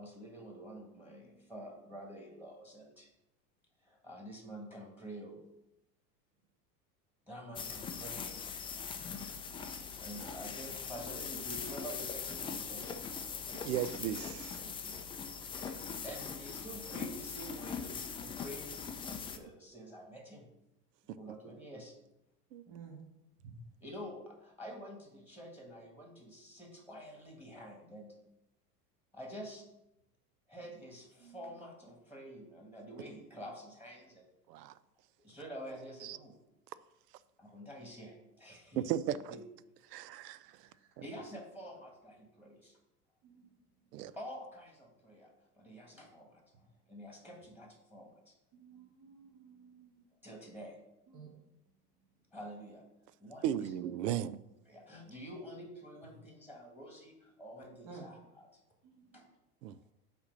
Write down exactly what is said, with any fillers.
I was living with one of my brother-in-laws, and uh, this man can pray. That man can pray. And I think Pastor, you remember the execution? Yes, please. And he's still praying, he's still praying uh, since I met him for about twenty years. Mm. You know, I went to the church and I went to sit quietly behind, and I just heard his format of praying and the way he claps his hands. And wow. Straight away I just said, oh, Akunta is here. He has a format that he prays. Yep. All kinds of prayer, but he has a format. And he has kept to that format till today. Mm. Hallelujah. What Amen. Do you only pray when things are rosy or when things mm. are hard? Mm.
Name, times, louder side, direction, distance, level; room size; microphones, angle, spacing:
voice 1, 0.0-3.1 3.8-5.4 7.3-8.4 10.0-13.2 14.6-15.3 16.0-20.5 21.1-21.9 23.8-28.1 29.1-29.6 30.5-34.3 35.2-36.4 37.4-38.8 39.3-39.4 41.0-42.8 44.1-45.3 45.6-48.3 50.2-50.8 52.3-52.8 53.2-53.7 54.1-54.2 54.6-58.1 59.1-59.3, equal, 5° right, 1.7 m, -48 dB
voice 2, 1.1-1.7 4.1-4.2 9.2-10.2 22.7-23.0 23.4-23.6 30.6-30.7 31.2-31.5 40.6-40.9 43.2-44.1 46.5-46.9 48.5-50.0 51.1-51.3 57.8-58.4 58.8-59.3, right 5 dB, 45° right, 1.8 m, -56 dB
Donkeys eating, 7.5-19.4, left 6 dB, 10° left, 0.4 m, -41 dB
voice 3, 13.6-14.6 21.1-21.2 22.5-22.6 34.5-34.7 36.0-36.2 38.8-39.4 39.9-40.6 43.9-44.1 53.4-54.4 59.6-59.8, right 10 dB, 75° right, 0.6 m, -35 dB
5.7 x 4.3 x 6.1 m
hypercardioid pair, 90°, 48 cm